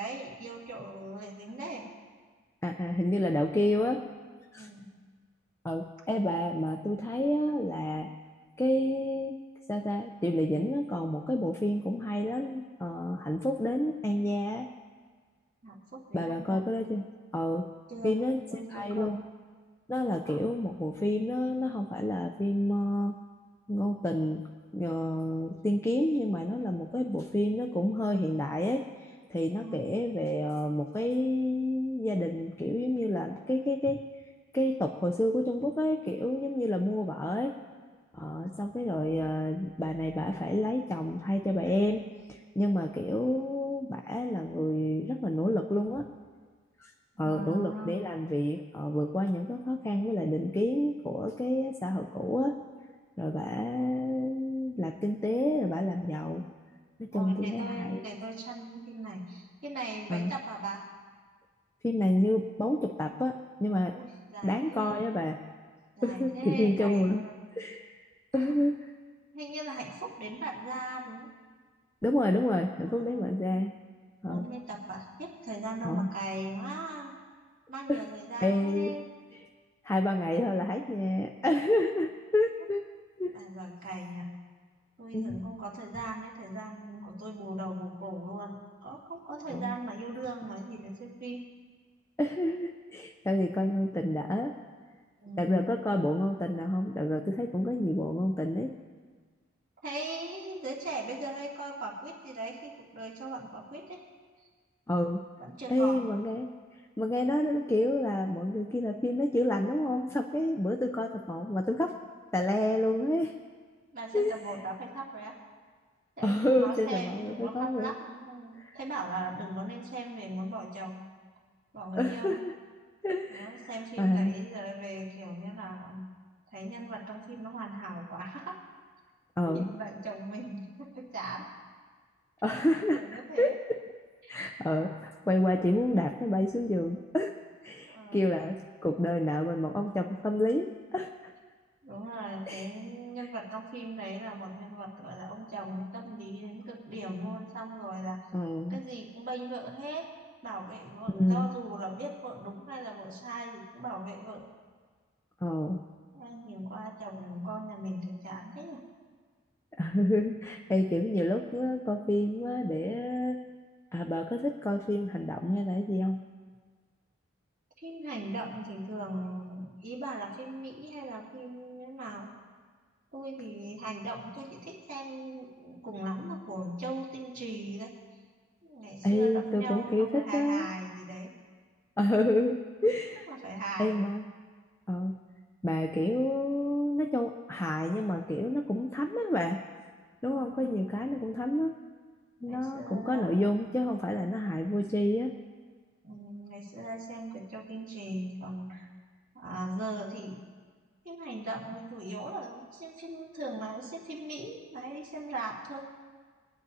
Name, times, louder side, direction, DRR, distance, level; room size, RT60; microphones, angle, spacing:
voice 1, 0.0-1.9 4.5-4.9 15.6-16.6 17.9-18.2 18.5-19.1 20.3-20.4 29.6-29.9 47.2-47.9 57.1-60.9 63.9-65.0 66.0-67.3 68.3-68.6 69.3-71.3 72.8-73.3 74.2-77.1 77.7-79.1 83.3-84.3 85.0-88.6 88.8-91.4 95.2-95.7 99.8-104.0 105.4-106.0 113.9-115.4 116.2-121.0 121.7-122.4 123.3-126.0 126.5-128.6 129.5-131.5 132.9-133.6 134.2-134.3 134.7-135.0 137.9-138.3 141.8-148.2 148.7-150.1 150.4-154.5 156.1-158.8 167.8-172.3 173.1-177.9 178.6-181.3 183.3-184.0 190.3-190.8 192.4-193.4 196.0-198.9 199.3-200.4 201.0-205.9, right 2 dB, 40° right, -3 dB, 2.0 m, -39 dB
voice 2, 2.6-4.0 4.5-4.7 5.6-8.1 8.6-9.4 9.7-14.7 16.1-17.1 17.3-17.7 18.0-18.4 18.7-19.2 19.9-23.2 23.7-24.4 24.7-28.8 29.3-34.0 34.5-37.6 38.1-46.1 46.8-46.9 47.2-52.5 53.2-56.5 57.0-58.0 60.1-60.3 61.8-64.0 64.4-65.5 66.0-67.2 67.6-67.9 68.3-68.8 72.0-73.7 74.2-74.5 75.8-76.1 77.9-78.1 78.4-78.9 79.8-82.8 83.2-83.4 85.1-85.4 89.5-89.8 92.2-94.5 95.4-98.7 104.9-105.3 105.7-106.5 107.0-111.9 112.3-113.3 114.1-114.3 116.2-117.9 118.6-118.8 122.0-122.5 123.0-123.7 124.0-124.4 129.4-129.7 132.4-133.5 134.3-137.3 137.6-141.3 142.5-142.6 148.3-148.8 151.1-151.5 155.4-155.8 159.8-163.4 163.9-166.2 179.0-180.7 182.0-183.3 183.8-184.2 184.9-185.2 185.6-189.6 190.2-191.7 192.4-195.3, left 1 dB, 10° left, 3 dB, 0.4 m, -29 dB
23.0 x 9.8 x 2.7 m, 1.5 s
head